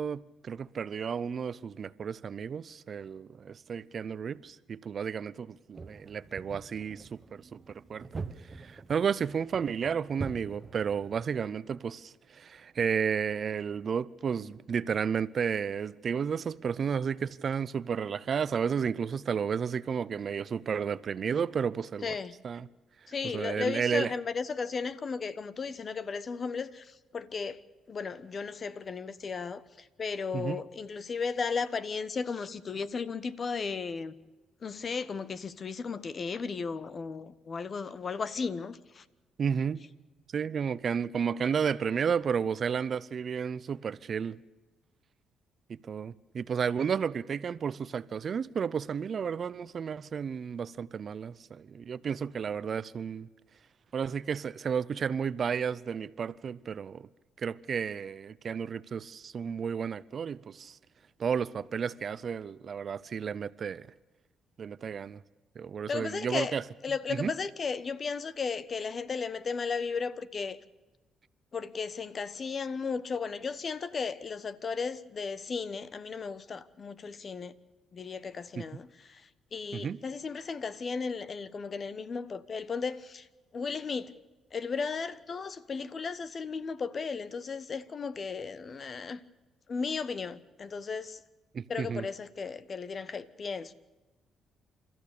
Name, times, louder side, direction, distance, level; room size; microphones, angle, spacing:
voice 1, 0.0-8.3 8.6-22.2 22.4-22.7 23.3-24.1 30.3-30.6 39.4-39.8 40.3-44.4 45.7-53.3 53.9-57.1 57.4-60.8 61.2-63.9 64.6-65.2 65.6-66.6 67.1-67.3 78.6-78.7 79.7-80.0 91.5-92.0, right 7 dB, 50° right, 0.6 m, -32 dB
sound 1, 5.7-11.3, right 4 dB, 25° right, 1.3 m, -44 dB
voice 2, 22.0-22.4 23.1-27.6 27.9-34.2 34.6-39.0 65.9-66.6 66.8-70.6 71.5-77.5 77.9-83.3 83.5-84.1 84.5-89.2 89.7-91.2 91.7-93.7, left 5 dB, 45° left, 1.1 m, -35 dB
29.0 x 14.0 x 8.5 m
cardioid pair, 90°, 0 cm